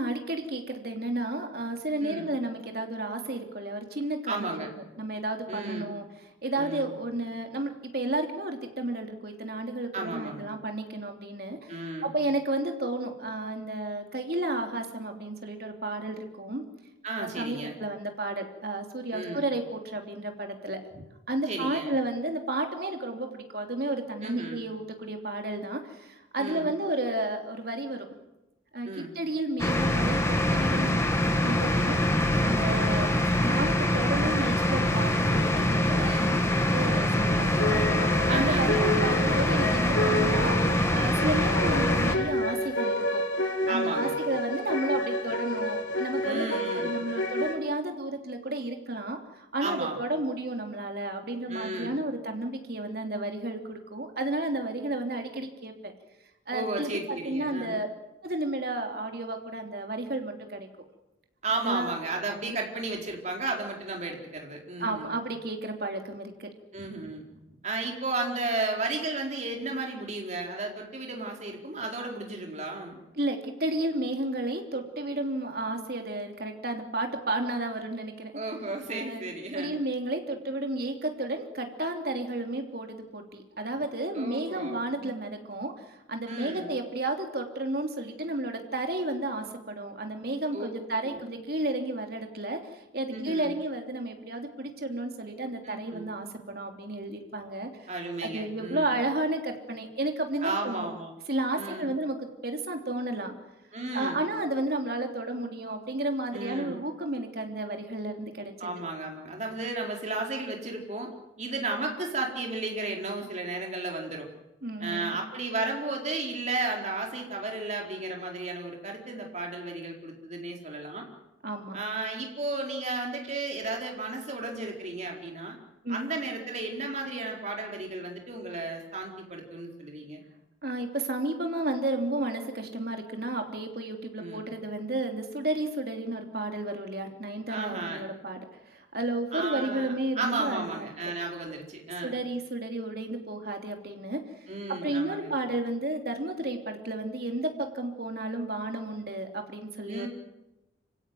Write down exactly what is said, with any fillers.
அடிக்கடி கேட்கறது என்னன்னா, அ சில ம். நேரங்கள்ல நமக்கு ஏதாவது ஒரு ஆசை இருக்கும் இல்லையா? ஒரு சின்ன கனவு ஆமாங்க. இருக்கும். நம்ம ஏதாவது ம். பண்ணணும். ஏதாவது ம். ஒண்ணு நம்ம இப்ப எல்லாருக்குமே ஒரு திட்டமிடல் இருக்கும். இத்தன ஆண்டுகளுக்குள்ள நம்ம ஆமாமா. இதெல்லாம் பண்ணிக்கணும் அப்படின்னு. அப்ப ம். எனக்கு வந்து தோணும். அ இந்த "கையில ஆகாசம்" அப்படின்னு சொல்லிட்டு ஒரு பாடல் இருக்கும். ஆ அ சரிங்க. சமீபத்தில வந்த பாடல். அ சூர்யா ம். "சூரரை போற்று" அப்படின்ற படத்துல. அந்த சரிங்க. பாட்டுல வந்து அந்த பாட்டுமே எனக்கு ரொம்ப பிடிக்கும். அதுவுமே ஒரு ம்ஹ்ம். தன்னம்பிக்கைய ஊட்டக்கூடிய பாடல் தான். அதுல வந்து ம். ஒரு ஒரு வரி வரும். அ ம். "கிட்டடியில் மேகங்கள் கிட்டடியில் மேகங்கள்" அந்த ஒரு "வானத்த தொடவும் நெஞ்சுக்குள்ள பாசத்தை" அப்படின்ற வரி வந்துட்டு சொல்லியிருப்பாங்க. அந்த வரிய வந்து பார்க்கும்போது எனக்கு என்ன தோணும்னா, அ சில நேரங்கள் நமக்கு நெறைய ஆசைகள் இருக்கும். அந்த ஆமாங்க. ஆசைகள வந்து நம்மளும் அப்படியே தொடணும். நமக்கு வந்து அது ம். நம்மள தொட முடியாத தூரத்தில கூட இருக்கலாம். ஆனா, அத ஆமா. தொட முடியும் நம்மளால அப்படின்ற மாதிரியான ம். ஒரு தன்னம்பிக்கைய வந்து அந்த வரிகள் குடுக்கும். அதனால அந்த வரிகள வந்து அடிக்கடி கேட்பேன். அ ஓஹோ! சிலது சரி, சரிங்க. பார்த்தீங்கன்னா, அந்த அ. முப்பது நிமிட ஆடியோவா கூட அந்த வரிகள் மட்டும் கிடைக்கும். ஆமா, அதெல்லாம் ஆமாங்க. அத அப்படியே கட் பண்ணி வச்சிருப்பாங்க. அத மட்டும் நம்ம எடுத்துக்கிறது. ம். ஆமா. அப்படி கேட்கிற பழக்கம் இருக்கு. ம்ஹ்ம். அ இப்போ அந்த வரிகள் வந்து என்ன மாரி முடியுங்க? அதாவது தொட்டுவிடும் ஆசை இருக்கும். அதோட முடிஞ்சிருங்களா? இல்ல "கிட்டடியில் மேகங்களை தொட்டுவிடும் ஆசை" அது கரெக்ட்டா அந்த பாட்டு பாடுனா தான் வரும்னு நெனைக்கிறேன். ஓஹோ! அ சரி, சரி. அ. "கிட்டடியில் மேகங்களை தொட்டுவிடும் ஏக்கத்துடன் கட்டாந்தரைகளுமே போடுது போட்டி." அதாவது ஓஹோ! மேகம் வானத்தில மிதக்கும். அந்த மேகத்த ம். எப்படியாவது தொட்றணும்னு சொல்லிட்டு நம்மளோட தரை வந்து ஆசைப்படும். அந்த மேகம் கொஞ்சம் தரை ஓஹோ! கொஞ்சம் கீழ இறங்கி வர்ற இடத்துல, அது கீழ ம்ஹ்ம். இறங்கி வருது நம்ம எப்படியாவது பிடிச்சிடணும்னு சொல்லிட்டு அந்த தரை ம்ஹ்ம். வந்து ஆசைப்படும் அப்படின்னு எழுதியிருப்பாங்க. அது அருமைங்க. எவ்ளோ ம். அழகான கற்பனை. எனக்கு அப்படின்னு தான் ஆமா, தோணும். ஆமா. சில ம். ஆசைகள் வந்து நமக்கு பெருசா தோணலாம். அ ம். ஆனா அது வந்து நம்மளால தொட முடியும் அப்படிங்கிற மாதிரியான ஒரு ம். ஊக்கம் எனக்கு அந்த வரிகள்ல இருந்து கிடைச்சது. ஆமாங்க, ஆமாங்க. அதாவது நம்ம சில ஆசைகள் வச்சிருப்போம். இது நமக்கு சாத்தியமில்லைங்கிற எண்ணம் சில நேரங்கள்ல வந்துரும். அ ம். அப்படி வரும்போது, இல்ல அந்த ஆசை தவறில்ல அப்படிங்கிற மாதிரியான ஒரு கருத்து இந்த பாடல் வரிகள் குடுத்ததுன்னே சொல்லலாம். ஆமா. ஆ இப்போ நீங்க வந்துட்டு ஏதாவது மனசு உடைஞ்சிருக்கிறீங்க அப்படின்னா, ம். அந்த நேரத்துல என்ன மாதிரியான பாடல் வரிகள் வந்துட்டு உங்கள சாந்திப்படுத்தும்னு சொல்லுவீங்க? ஆ இப்ப சமீபமா வந்து ரொம்ப மனசு கஷ்டமா இருக்குன்னா, அப்படியே போய் YouTubeல ம். போடுறது வந்து அந்த "சுடரி சுடரின்னு" ஒரு பாடல் வரும் இல்லையா? நயன்தாரா ஆஹா. அவங்களோட பாடல். அதுல ஆ ஒவ்வொரு வரிகளுமே ஆமா, ரொம்ப ஆமா, அழகா ஆமாங்க. அ இருக்கும். ஞாபகம் வந்துருச்சு. அ. "சுடரி சுடரி உடைந்து போகாதே" அப்படின்னு. ம். அப்புறம் இன்னொரு ஆமாங்க. பாடல் வந்து தர்மதுரை படத்துல வந்து "எந்த பக்கம் போனாலும் வானம் உண்டு" அப்படின்னு சொல்லி ம்.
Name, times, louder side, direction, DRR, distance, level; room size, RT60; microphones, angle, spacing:
voice 1, 0.0-4.6 5.0-6.0 6.4-11.7 12.0-16.6 17.2-28.1 28.7-31.0 31.4-32.1 32.4-37.8 38.3-40.6 40.9-55.9 56.5-57.9 58.2-60.7 61.5-61.9 62.3-62.6 64.8-66.5 73.2-78.3 78.9-79.3 79.5-82.9 83.1-97.9 98.2-100.9 101.3-103.3 103.9-108.5 114.6-115.2 121.4-121.8 125.8-126.1 130.6-138.4 138.7-140.9 142.0-150.1, right 2 dB, 55° right, 4 dB, 3.2 m, -32 dB
voice 2, 4.3-4.7 5.5-5.9 6.6-6.9 9.9-10.4 11.7-12.1 17.0-17.7 19.1-19.4 21.5-21.9 24.2-24.6 26.4-26.7 28.8-29.2 36.0-36.5 38.3-39.0 43.7-44.2 46.2-47.0 49.6-50.0 51.5-52.0 56.5-57.8 61.4-65.2 66.7-67.2 67.6-73.0 78.3-79.8 84.1-85.1 86.3-86.7 90.5-90.7 91.0-91.2 93.1-93.5 95.6-96.1 97.9-99.0 100.4-101.1 101.5-101.9 103.7-104.2 106.3-106.8 108.6-111.1 111.4-114.3 114.8-121.1 121.7-125.6 125.9-130.2 134.2-134.4 137.5-138.0 139.3-142.1 144.5-145.3 149.9-150.1, right 2 dB, 35° right, 1 dB, 4.4 m, -34 dB
sound 1, 29.6-42.2, left 1 dB, 15° left, 2.1 m, -24 dB
sound 2, 37.6-47.5, left 1 dB, 75° left, 3.8 m, -29 dB
26.5 x 16.5 x 9.5 m, 0.94 s
head